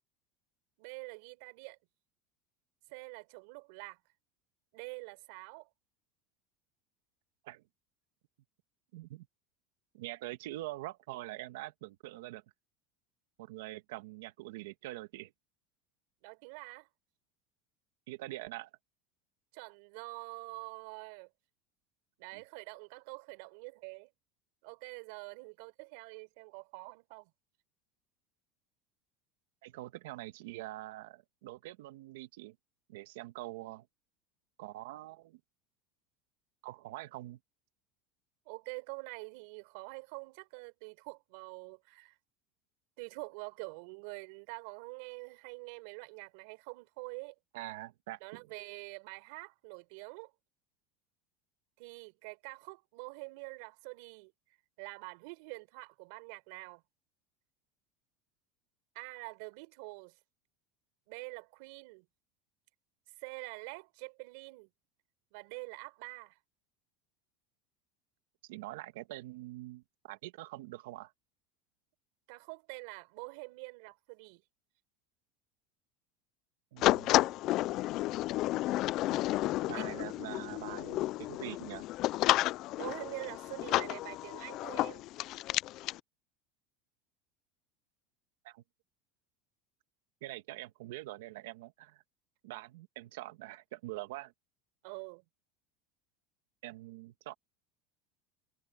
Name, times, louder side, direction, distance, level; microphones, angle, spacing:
voice 1, 0.8-1.8 2.9-4.0 4.7-5.7 16.2-16.9 19.5-21.3 22.2-24.1 24.6-27.3 38.5-42.2 43.0-47.3 48.2-50.3 51.8-54.3 54.8-56.8 58.9-60.2 61.1-62.1 63.2-64.7 65.3-66.4 72.3-74.4 79.8-79.9 82.7-85.1 94.8-95.2, right 30 dB, 65° right, 4.3 m, -46 dB
voice 2, 8.9-9.3 9.9-12.4 13.4-15.3 18.1-18.7 22.3-22.4 29.6-32.5 32.9-33.8 34.6-35.4 36.6-37.4 47.5-48.5 68.5-71.1 76.7-77.3 79.1-79.2 79.7-81.9 88.4-88.6 90.2-92.0 92.4-94.3 96.6-97.3, right 17 dB, 85° right, 1.6 m, -44 dB
sound 1, 76.8-86.0, left 16 dB, 45° left, 0.4 m, -31 dB
supercardioid pair, 160°, 0 cm